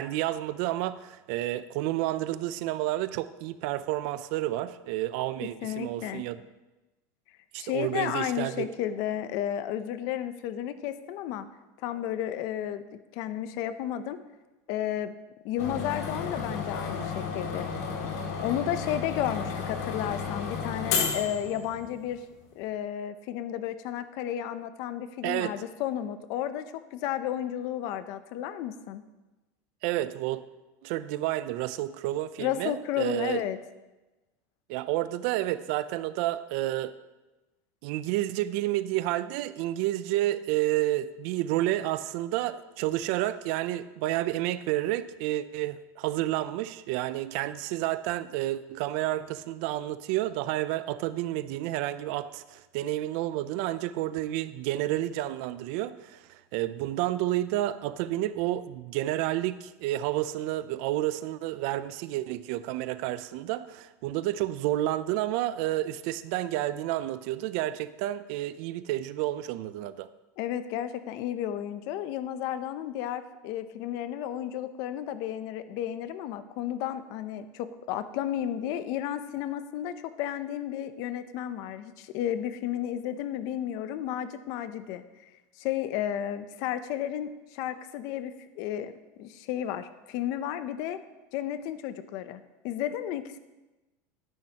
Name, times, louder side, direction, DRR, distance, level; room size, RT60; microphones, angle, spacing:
voice 1, 0.0-6.4 7.5-8.7 25.2-25.5 29.8-30.4 30.8-33.4 34.7-36.9 37.8-70.1, right 15 dB, 50° right, 14 dB, 0.4 m, -30 dB
voice 2, 5.4-6.2 7.6-11.5 11.8-12.8 13.1-14.2 14.7-15.2 15.4-17.7 18.4-22.2 22.5-29.0 32.4-33.6 70.4-85.0 85.6-88.9 89.2-91.0 91.3-93.4, left 11 dB, 45° left, 12 dB, 0.5 m, -33 dB
sound 1, 15.6-22.1, left 6 dB, 85° left, 2.2 m, -32 dB
12.0 x 10.0 x 2.9 m, 1.1 s
supercardioid pair, 175°, 9 cm